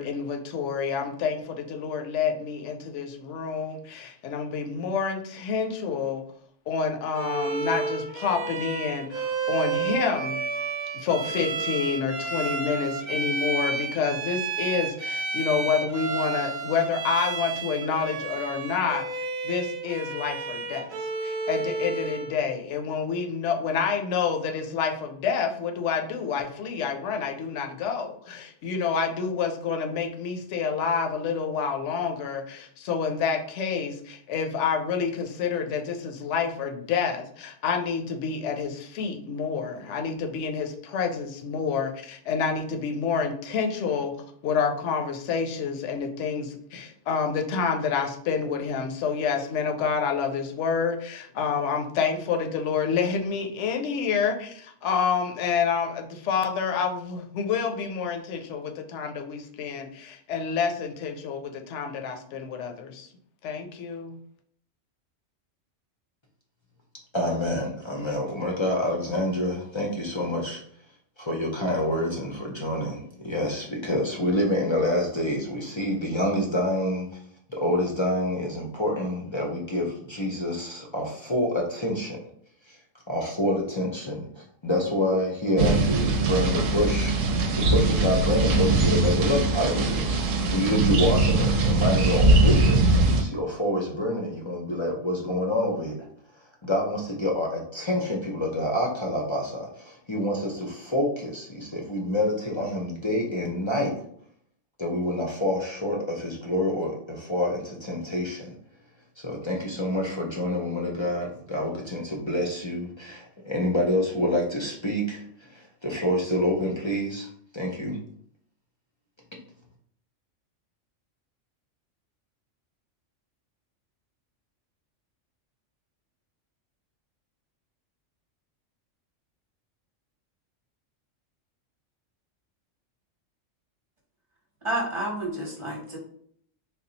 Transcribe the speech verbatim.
inventory. I'm thankful that the Lord led me into this room, and I'm gonna be more intentional on um, not just popping in on Him for fifteen or twenty minutes anymore, because this is, you know, whether we want to, whether I want to acknowledge it or not, this is life or death at the end of the day. And when we know, when I know that it's life or death, what do I do? I flee, I run, I do not go. You know, I do what's going to make me stay alive a little while longer. So in that case, if I really consider that this is life or death, I need to be at His feet more. I need to be in His presence more. And I need to be more intentional with our conversations and the things, um, the time that I spend with Him. So yes, man of God, I love this word. Um, I'm thankful that the Lord led me in here. Um, and um, Father, I will be more intentional with the time that we spend and less intentional with the time that I spend with others. Thank you. Amen. Amen. Woman of God, Alexandra, thank you so much for your kind words and for joining. Yes, because we're living in the last days. We see the youngest dying, the oldest dying. It's important that we give Jesus our full attention. Our full attention. That's why here he's burning the bush. The bush is not burning, but it's a regular fire. You need to be washing it and minding your own business. You see a forest burning, you're going to be like, what's going on over here? God wants to get our attention, people of God. Akalabasa. He wants us to focus. He said if we meditate on Him day and night, that we will not fall short of His glory or fall into temptation. So thank you so much for joining, woman of God. God will continue to bless you. Anybody else who would like to speak, the floor is still open, please. Thank you. I, I would just like to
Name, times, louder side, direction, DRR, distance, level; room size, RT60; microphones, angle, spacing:
voice 1, 0.0-6.2 6.7-10.4 10.9-19.1 19.4-20.9 21.2-44.1 44.4-63.1 63.4-64.2, left 6 dB, 70° left, 4 dB, 0.9 m, -28 dB
Bowed string instrument, 7.1-22.4, right 4 dB, 70° right, 0.4 m, -31 dB
voice 2, 67.1-70.6 71.2-77.1 77.5-82.2 82.7-82.8 83.1-87.2 87.5-90.0 90.4-96.0 96.6-103.9 104.8-108.5 109.2-117.3 117.5-118.0, left 1 dB, 35° left, -1 dB, 0.4 m, -27 dB
sound 1, 85.6-93.2, right 2 dB, 90° right, 1.0 m, -21 dB
voice 3, 134.6-136.0, right 1 dB, 25° right, -2 dB, 0.9 m, -30 dB
3.5 x 2.3 x 3.9 m, 0.63 s
omnidirectional pair, 1.3 m